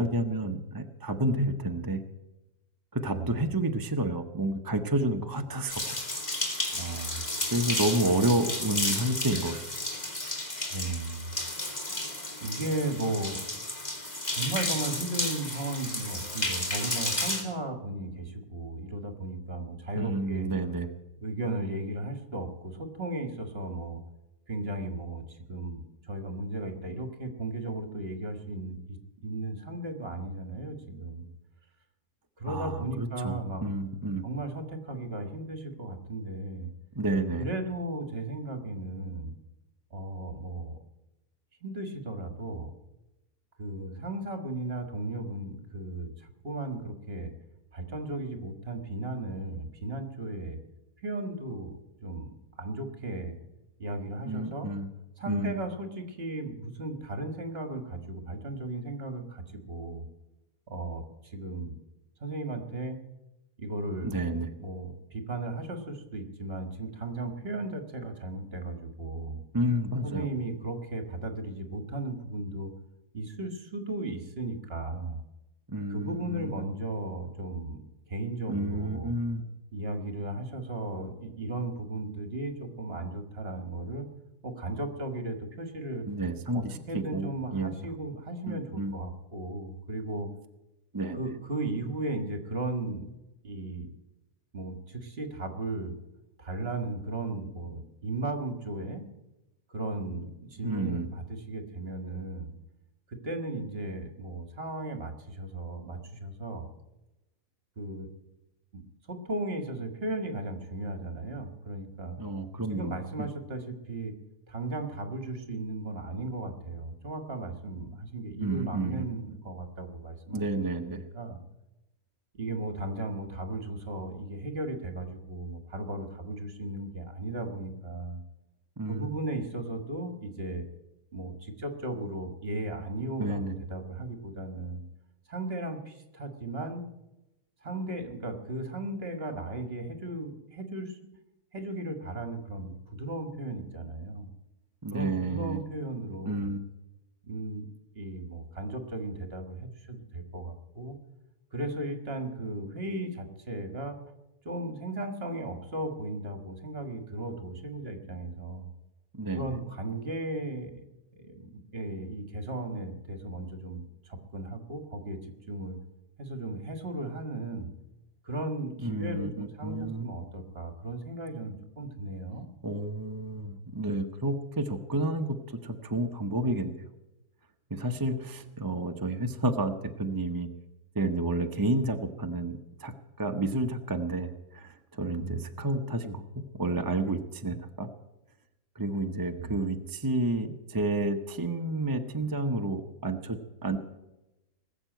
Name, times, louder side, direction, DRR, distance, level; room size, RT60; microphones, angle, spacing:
voice 1, 0.0-2.0 2.9-6.0 6.7-7.0 7.5-9.6 19.9-20.9 32.5-34.2 37.0-37.5 54.2-54.9 55.3-55.5 64.0-64.5 69.5-70.3 75.7-76.5 78.5-79.4 86.1-87.8 88.5-88.9 90.9-91.2 100.6-101.1 112.2-113.3 118.4-119.2 120.3-121.0 128.8-129.1 133.2-133.6 144.8-145.6 146.3-146.6 159.1-159.5 168.8-170.0 172.6-176.7 177.7-180.5 180.9-187.9 188.8-193.8, right 1 dB, 20° right, 5 dB, 0.6 m, -30 dB
sound 1, 5.7-17.4, left 1 dB, 30° left, 2.6 m, -32 dB
voice 2, 6.7-7.3 10.7-11.3 11.7-12.1 12.4-13.4 14.3-20.5 21.2-24.0 24.5-31.3 32.4-33.6 34.2-36.7 37.4-39.4 39.9-40.8 41.6-42.7 43.6-47.3 47.7-50.6 51.0-53.4 53.8-54.7 55.2-60.1 60.7-61.7 62.2-63.0 63.6-64.3 64.6-69.4 70.0-72.7 73.1-75.2 75.9-79.1 79.7-84.1 84.4-86.1 86.5-90.3 91.1-93.1 93.4-93.9 94.5-95.9 96.4-99.1 99.7-102.5 103.1-106.7 107.8-108.1 108.7-112.2 112.7-114.1 114.5-121.4 122.4-128.2 128.9-130.7 131.1-134.8 135.3-136.8 137.6-141.0 141.5-144.3 144.9-146.5 147.2-147.7 147.9-151.0 151.5-154.0 154.4-158.7 159.3-160.8 161.1-165.2 165.5-165.8 166.2-167.7 168.2-172.5 185.1-185.4 189.3-189.6, right 2 dB, 45° right, 6 dB, 1.8 m, -36 dB
20.0 x 7.4 x 9.1 m, 0.98 s
omnidirectional pair, 1.5 m